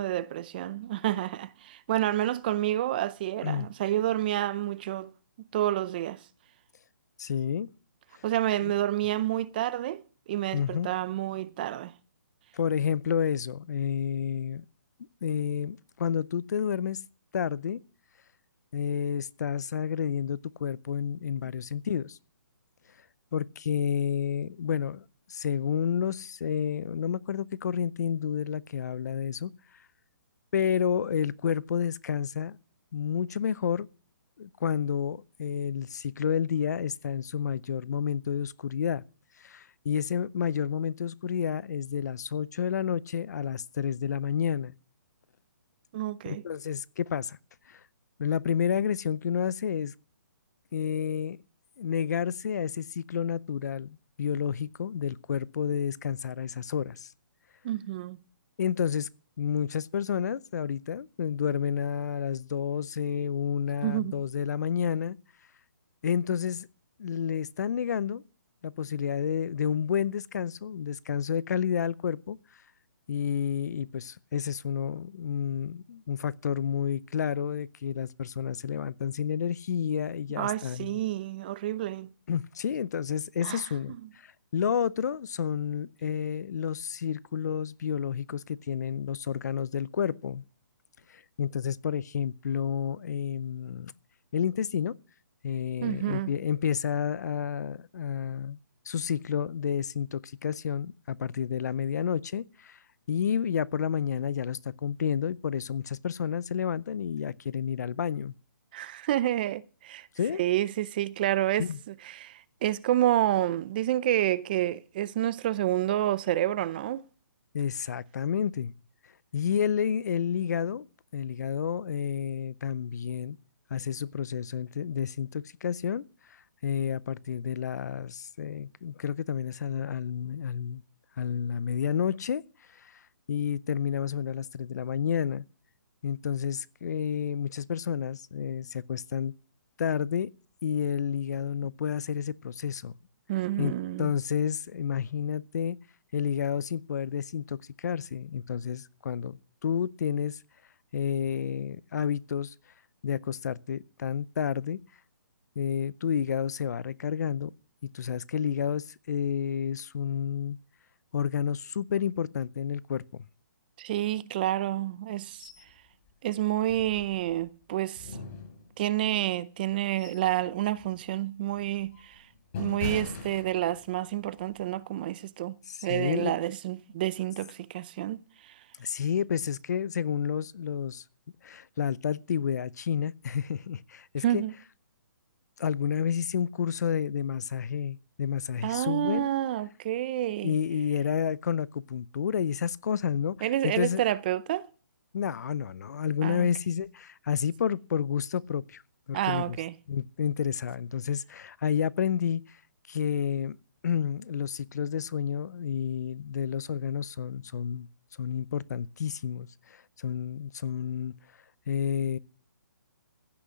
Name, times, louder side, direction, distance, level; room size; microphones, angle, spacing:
voice 1, 0.0-5.1 5.5-6.2 8.2-10.0 10.3-11.9 45.9-46.4 57.6-58.2 63.8-64.2 80.4-82.1 83.4-83.6 95.8-96.3 108.7-110.1 110.4-111.7 112.0-117.0 143.3-144.1 163.8-165.4 166.2-168.2 168.8-172.2 172.6-175.5 175.8-178.2 184.2-184.5 188.6-190.6 193.4-194.7 196.2-196.5 199.1-199.7, right 13 dB, 25° right, 0.5 m, -29 dB
voice 2, 7.2-7.7 8.1-8.2 8.6-8.7 10.5-10.9 12.5-14.6 15.2-17.0 17.3-17.8 18.7-22.2 23.3-25.0 25.3-29.5 30.5-32.6 32.9-33.9 34.4-39.0 39.4-44.8 46.3-47.4 47.7-47.8 48.2-49.9 50.7-51.4 51.8-57.1 58.6-59.1 59.4-65.2 66.0-66.7 67.0-68.2 68.6-72.4 73.1-81.0 82.3-84.0 84.2-90.4 91.1-93.9 94.3-94.9 95.4-98.6 98.9-102.8 103.1-108.3 110.2-110.4 111.6-111.8 117.5-118.7 119.3-120.9 121.1-123.4 123.7-126.0 126.6-130.8 131.2-132.4 132.8-132.9 133.3-135.4 136.0-139.3 139.8-140.3 140.6-142.9 143.6-143.7 144.0-145.8 146.1-150.4 150.9-152.5 153.0-154.8 155.6-157.5 157.9-160.6 161.1-163.0 175.7-176.4 178.8-181.0 181.4-184.4 185.6-189.3 190.4-194.0 195.1-198.8 199.1-199.6 199.9-202.4 202.9-203.6 203.8-207.9 208.2-211.1 211.7-212.2, left 8 dB, 55° left, 0.6 m, -30 dB
sound 1, 165.4-165.7 166.0-166.1 166.6-167.5 168.0-169.0 169.6-170.4 170.7-171.0 171.5-174.0 174.4-174.6, left 4 dB, 35° left, 6.4 m, -40 dB
15.5 x 6.2 x 8.4 m
hypercardioid pair, 160°, 11 cm